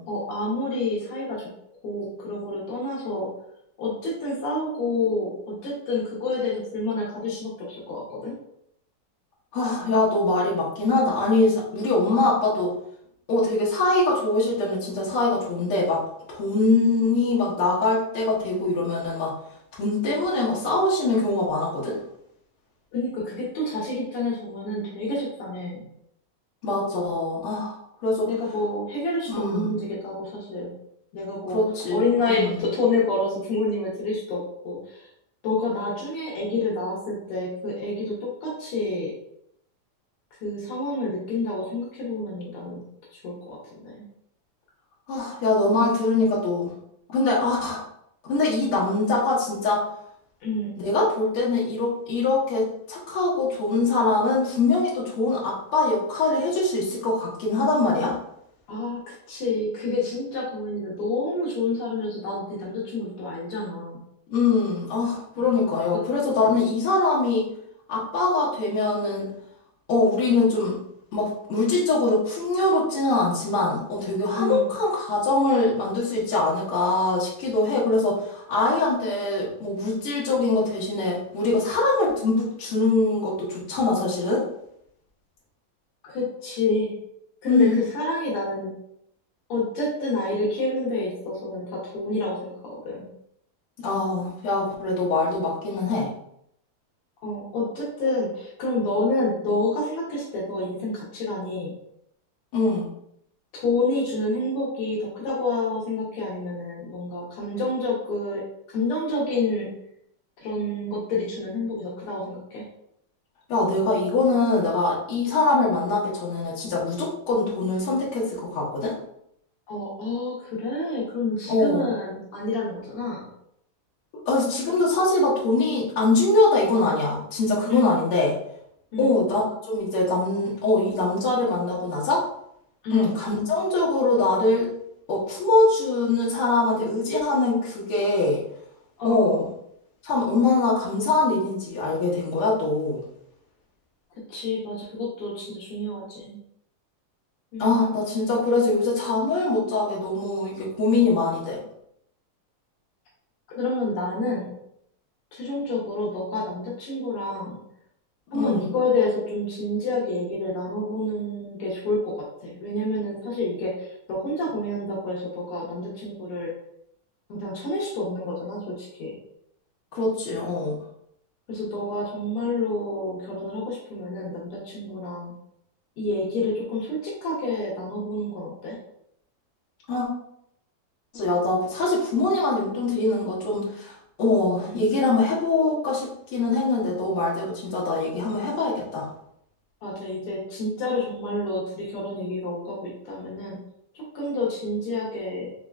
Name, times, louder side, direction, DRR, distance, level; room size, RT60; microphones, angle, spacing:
voice 1, 0.1-1.5 1.8-3.3 3.8-8.4 22.9-25.9 28.3-30.7 31.1-31.6 31.9-35.1 35.4-39.1 40.4-42.8 43.1-44.0 50.4-50.7 58.7-64.0 65.9-66.0 74.3-74.7 86.0-86.9 87.4-88.7 89.5-93.1 97.2-101.7 103.5-108.4 108.7-109.7 110.4-112.6 119.7-123.3 127.7-128.0 128.9-129.1 132.8-133.1 139.0-139.4 144.3-146.4 147.5-147.8 153.5-154.5 155.3-157.6 158.3-162.1 162.4-166.5 167.3-169.1 171.5-175.3 176.0-178.8 184.6-184.8 189.8-193.6 193.9-195.5, left 2 dB, 85° left, -5 dB, 1.2 m, -28 dB
voice 2, 9.5-12.7 13.3-16.0 16.3-19.3 19.7-22.0 26.6-28.3 29.3-29.7 31.5-32.5 45.1-46.7 47.1-47.9 48.2-49.8 50.8-58.2 64.3-67.5 67.9-69.3 69.9-70.8 71.1-84.5 87.5-87.7 93.8-96.1 102.5-102.9 113.5-118.9 121.5-121.9 124.2-128.3 129.0-132.2 132.9-134.7 135.1-138.4 139.0-139.5 140.0-143.0 147.6-151.6 158.3-158.7 169.9-170.8 179.9-180.1 181.1-189.1, left 3 dB, 65° left, -6 dB, 1.4 m, -23 dB
5.6 x 3.1 x 2.4 m, 0.73 s
omnidirectional pair, 4.1 m